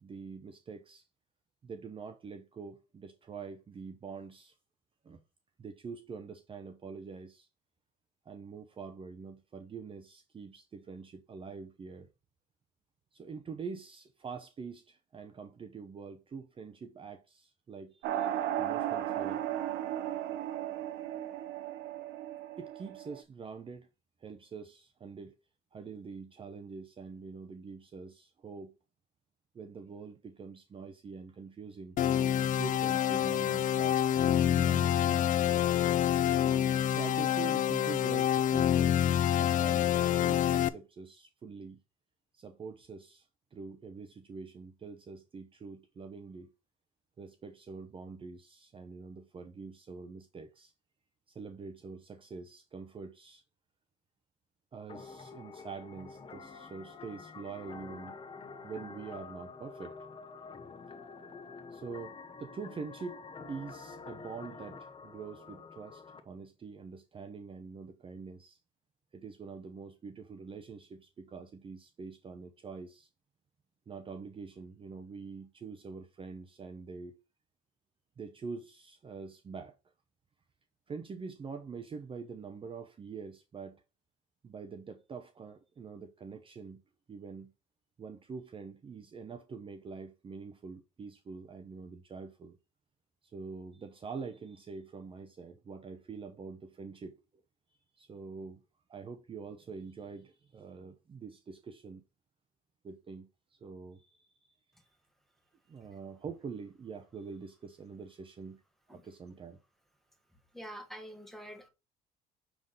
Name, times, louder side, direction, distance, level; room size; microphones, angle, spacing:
voice 1, 0.0-1.1 1.6-4.5 5.0-5.2 5.6-7.5 8.2-12.1 13.1-18.3 18.6-19.4 22.6-23.9 24.2-25.4 25.7-28.7 29.5-32.0 32.5-35.3 37.0-39.9 40.2-41.8 42.3-46.5 47.2-50.7 51.3-53.4 54.7-58.2 58.6-60.0 61.7-68.6 69.1-73.1 73.9-77.2 78.2-79.8 80.9-83.8 84.4-86.8 87.1-87.5 88.0-92.6 93.3-97.2 97.9-98.6 98.9-102.0 102.8-104.3 104.8-104.9 105.7-108.6 108.9-109.6, right 5 dB, 30° right, 0.7 m, -45 dB
sound 1, 18.0-23.2, right 11 dB, 85° right, 0.9 m, -35 dB
sound 2, 32.0-40.7, left 10 dB, 50° left, 0.5 m, -27 dB
sound 3, 54.9-66.2, left 4 dB, 30° left, 1.0 m, -48 dB
voice 2, 110.5-111.7, equal, ahead, 1.6 m, -46 dB
6.9 x 3.8 x 4.0 m
cardioid pair, 110°, 17 cm